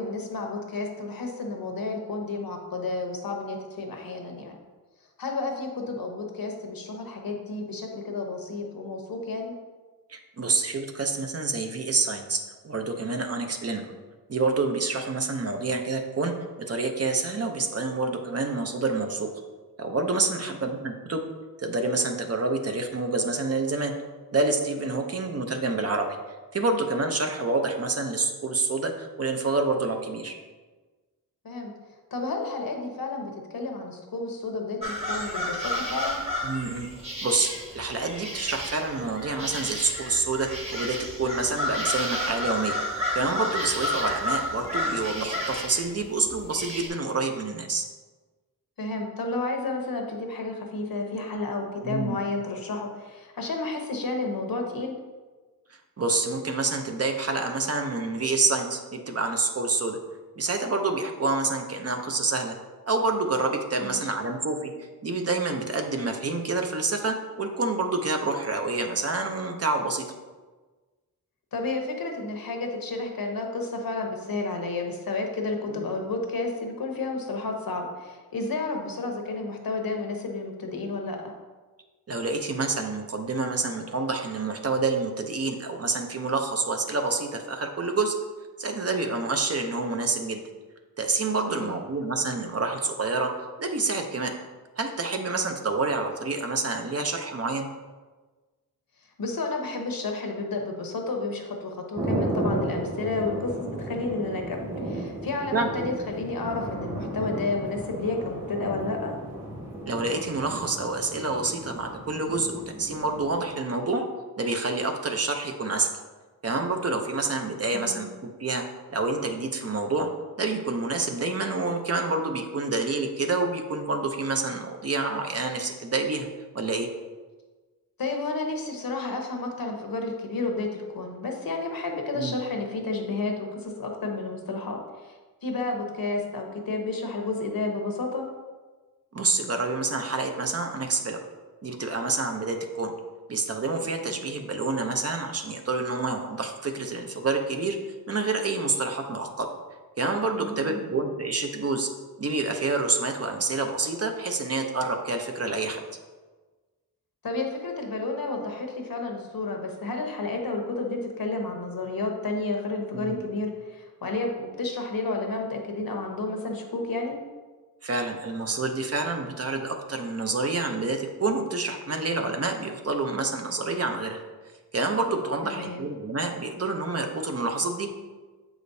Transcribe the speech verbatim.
بنسمع بودكاست وباحس إن مواضيع الكون دي معقدة وصعب إن هي تتفهم أحيانًا يعني، هل بقى في كتب أو بودكاست بيشرحوا الحاجات دي بشكل كده بسيط وموثوق يعني؟ بُص، في بودكاست مثلًا زي في إس Science وبرضه كمان unexplainable دي برضه بيشرحوا مثلًا مواضيع كده الكون بطريقة كده سهلة وبيستخدموا برضه كمان مصادر موثوقة. لو برضه مثلًا حابة مثلًا كتب تقدري مثلًا تجربي تاريخ موجز مثلًا للزمان ده لستيفن هوكينج مترجم بالعربي. في برضه كمان شرح واضح مثلًا للثقوب السودا والانفجار برضه لو كبير. فهمت. طب هل الحلقات دي فعلًا بتتكلم عن الثقوب السودا بداية الكون وبتبسطها فعلًا؟ إمم، إمم. بُصّي، الحلقات دي بتشرح فعلًا مواضيع مثلًا زي الثقوب السودا وبداية الكون مثلًا بأمثلة من الحياة اليومية، كمان برضه بيستضيفوا علماء برضه بيوضحوا التفاصيل دي بأسلوب بسيط جدًا وقريب من الناس. فهمت. طب لو عايزة مثلًا أبتدي بحاجة خفيفة، في حلقة أو كتاب إمم. معين ترشحه عشان ما أحسش يعني الموضوع تقيل؟ بُصّي، ممكن مثلًا تبدئي بحلقة مثلًا من في إس Science دي بتبقى عن الثقوب السودا، ساعتها برضه بيحكوها مثلًا كأنها قصة سهلة، أو برضه جربي كتاب مثلًا ماشي. عالم صوفي، دي ب دايمًا بتقدم مفاهيم كده الفلسفة والكون برضه كده بروح رواية مثلًا وممتعة وبسيطة. طب هي فكرة إن الحاجة تتشرح كأنها قصة فعلًا بتسهل عليَّ، بس أوقات كده الكتب أو البودكاست بيكون فيها مصطلحات صعبة، إزاي أعرف بسرعة إذا كان المحتوى ده مناسب للمبتدئين والّا لأ؟ لو لقيتِ مثلًا مقدمة مثلًا بتوضح إن المحتوى ده للمبتدئين أو مثلًا في ملخص وأسئلة بسيطة في آخر كل جزء، ساعتها ده بيبقى مؤشر إن هو مناسب جدًا. تقسيم برضه أوكي. الموضوع مثلًا لمراحل صغيرة ده بيساعد كمان. هل تحبي مثلًا تدوّري على طريقة مثلًا ليها شرح معين؟ بُص، هو أنا باحب الشرح اللي بيبدأ ببساطة وبيمشي خطوة خطوة، وكمان طبعًا الأمثلة والقصص بتخلّيني إن أنا أكمل. في علامات تانية تخلّيني أعرف إن المحتوى ده مناسب ليّا كمبتدئ والّا لأ؟ لو لقيتِ ملخص أو أسئلة بسيطة بعد كل جزء وتقسيم برضه واضح للموضوع، ده بيخلّي أكتر الشرح يكون أسهل. كمان برضه لو في مثلًا بداية مثلًا إمم. مكتوب فيها لو أنت جديد في الموضوع، ده بيكون مناسب دايمًا، وكمان برضه بيكون دليل كده، وبيكون برضه في مثلًا مواضيع معينة نفسِك تبدئي بيها والّا إيه؟ طيب هو أنا نفسي بصراحة أفهم أكتر عن الانفجار الكبير وبداية الكون، بس يعني باحب كده إمم. الشرح اللي فيه تشبيهات وقصص أكتر من المصطلحات. في بقى بودكاست أو كتاب بيشرح الجزء ده ببساطة؟ بُصّي، جرّبي مثلًا حلقة مثلًا unexplainable دي بتبقى مثلًا عن بداية الكون، بيستخدموا فيها تشبيه البالونة مثلًا عشان يقدروا إن هم يوضحوا فكرة الانفجار الكبير من غير أي مصطلحات معقدة. كمان برضه كتاب اهم. الكون في قشرة جوز دي بيبقى فيها رسومات وأمثلة بسيطة بحيث إن هي تقرّب كده الفكرة لأي حد. طب هي فكرة البالونة وضحت لي فعلا الصورة، بس هل الحلقات أو الكتب دي بتتكلم عن نظريات تانية غير الانفجار إمم. الكبير وعليها وبتشرح ليه العلماء متأكدين أو عندهم مثلا شكوك يعني؟ فعلًا المصادر دي فعلًا بتعرض أكتر من نظرية عن بداية الكون، وبتشرح كمان ليه العلماء بيفضلوا مثلًا نظرية عن غيرها. كمان برضه بتوضح إزاي تمام. العلماء بيقدروا إن هم يربطوا الملاحظات دي.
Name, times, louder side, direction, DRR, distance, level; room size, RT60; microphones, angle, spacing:
voice 1, 0.0-4.6 5.2-9.5 20.4-20.6 31.4-31.7 32.1-36.2 48.8-54.9 63.8-64.0 71.5-81.3 91.5-91.8 99.2-109.2 117.7-118.0 128.0-135.1 135.4-138.2 150.4-150.9 157.2-167.2 175.4-175.8, left 3 dB, 70° left, 2 dB, 0.9 m, -31 dB
voice 2, 10.1-13.9 14.3-16.3 16.7-19.3 19.8-21.3 21.6-23.9 24.3-26.1 26.5-30.3 36.4-36.9 37.2-42.8 43.1-47.8 51.8-52.2 55.7-60.0 60.4-62.6 62.9-70.0 75.7-75.9 82.1-88.1 88.6-90.4 91.0-93.3 93.6-94.3 94.8-97.7 105.5-105.7 109.9-114.0 114.4-115.9 116.4-118.6 118.9-120.1 120.4-126.3 126.5-126.9 132.1-132.3 139.1-141.2 141.6-142.9 143.3-147.8 148.1-149.5 150.0-151.9 152.2-155.8 162.9-163.2 167.8-174.2 174.7-177.9, right 3 dB, 40° right, 4 dB, 0.6 m, -28 dB
early-mountain-morning, 34.8-46.9, left 1 dB, 15° right, 1.0 m, -31 dB
sound 1, 101.9-113.5, right 1 dB, 75° right, 2.0 m, -34 dB
7.5 x 5.0 x 2.7 m, 1.3 s
wide cardioid pair, 125°, 36 cm